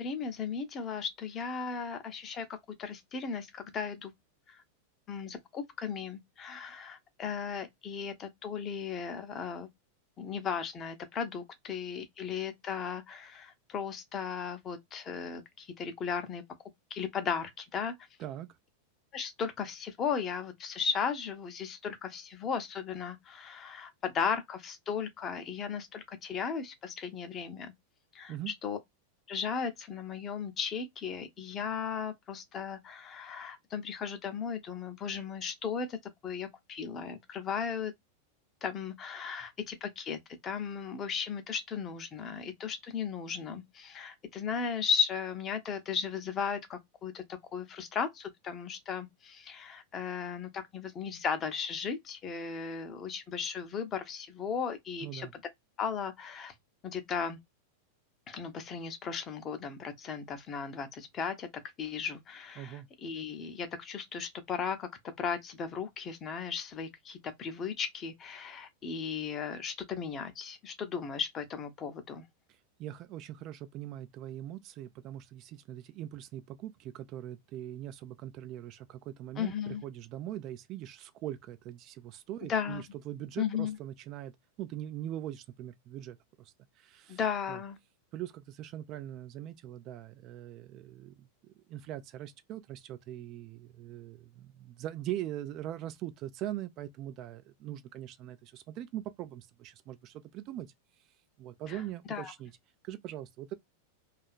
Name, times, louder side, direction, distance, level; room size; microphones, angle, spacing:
voice 1, 0.0-2.5 2.8-4.1 4.5-4.6 5.1-9.7 10.2-16.4 16.9-17.9 19.1-27.7 28.1-28.8 29.3-37.9 38.6-55.4 55.8-56.5 56.8-57.4 58.3-61.5 61.8-64.9 65.2-72.3 79.4-79.8 82.5-82.8 83.4-83.8 87.1-87.8 101.7-101.8 102.1-102.3, left 6 dB, 30° left, 0.7 m, -36 dB
voice 2, 55.0-55.3 62.6-62.9 72.8-84.3 84.6-87.2 87.5-87.6 88.1-100.7 101.4-102.5 102.8-103.5, right 12 dB, 35° right, 0.3 m, -41 dB
2.7 x 2.3 x 2.3 m
figure-of-eight pair, 90°, 0 cm